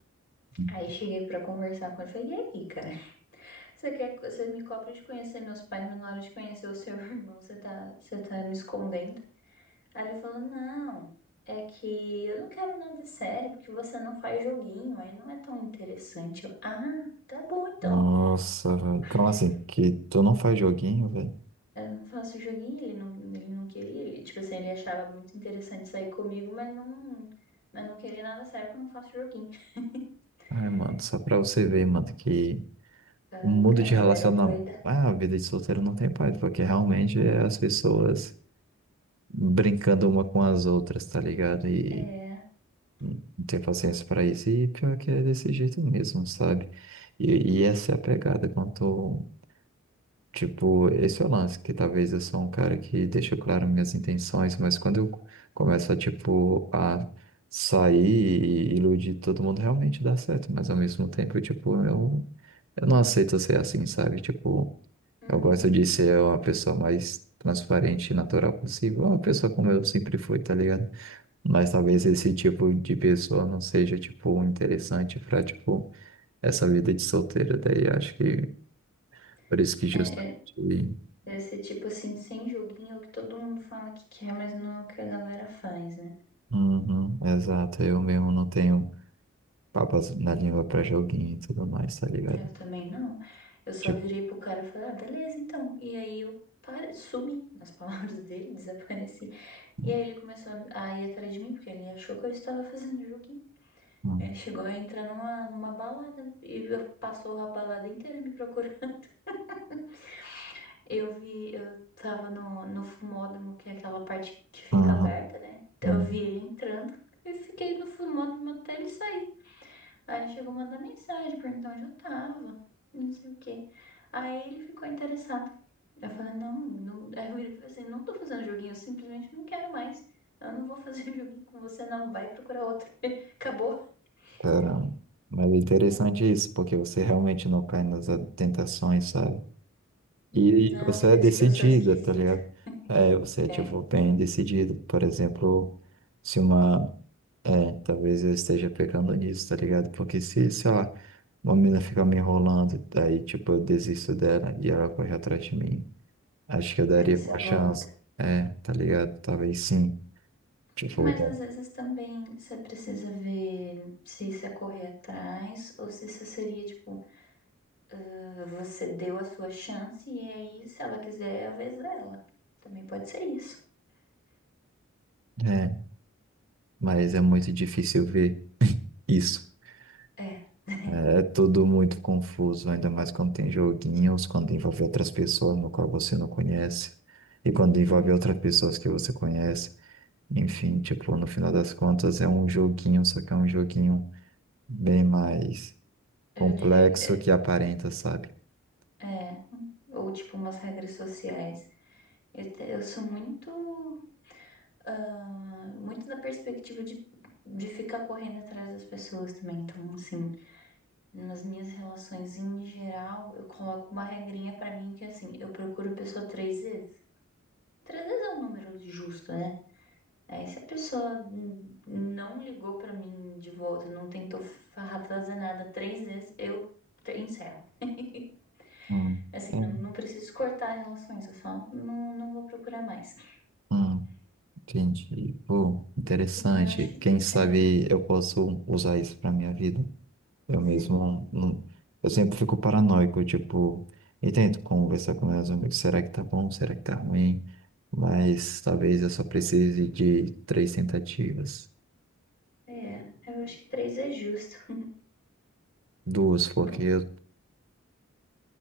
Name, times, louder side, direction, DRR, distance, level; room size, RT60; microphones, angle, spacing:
voice 1, 0.7-9.2 9.9-11.1 11.5-18.0 19.0-19.3 21.7-27.3 27.7-30.0 30.4-30.7 33.3-34.8 41.9-42.4 65.2-65.8 71.9-72.2 79.9-80.3 81.3-86.1 92.3-96.3 96.6-103.4 104.2-108.9 109.3-116.9 117.2-122.5 122.9-125.5 126.0-130.0 130.4-133.8 134.2-134.5 135.8-136.0 140.3-142.2 142.7-142.8 143.5-143.7 156.9-157.7 160.9-167.2 167.9-172.2 172.6-173.6 180.2-181.0 187.9-188.1 196.4-197.1 199.0-201.6 202.3-204.0 204.3-207.0 207.4-210.7 211.1-216.8 217.9-219.5 220.3-226.6 227.0-228.3 228.6-233.4 236.4-236.9 237.3-237.7 240.8-241.2 249.4-249.5 252.7-254.9 256.6-256.8, left 1 dB, 50° left, 1 dB, 6.0 m, -37 dB
voice 2, 17.8-21.3 30.5-32.6 33.4-34.6 34.8-38.3 39.3-42.1 43.0-49.3 50.3-55.1 55.6-57.1 57.5-62.2 62.8-64.7 65.3-67.2 67.4-71.2 71.4-75.8 76.4-78.5 79.5-80.1 80.6-81.0 86.5-88.9 89.7-92.4 93.8-93.9 99.8-99.9 104.0-104.3 114.7-115.1 115.8-116.1 134.4-134.9 135.3-139.4 140.3-142.4 142.9-145.7 146.2-146.9 147.4-150.9 151.4-155.8 156.5-157.8 158.2-159.9 160.8-161.3 175.4-175.8 176.8-178.8 179.1-179.4 180.9-186.9 187.4-189.7 190.3-194.0 194.7-195.7 196.4-198.2 228.9-229.2 229.5-229.8 233.7-234.1 234.7-239.9 240.5-241.6 242.0-243.8 244.2-247.4 247.9-251.6 256.1-257.2, right 3 dB, 75° right, 11 dB, 1.0 m, -25 dB
21.0 x 10.5 x 3.0 m, 0.43 s
head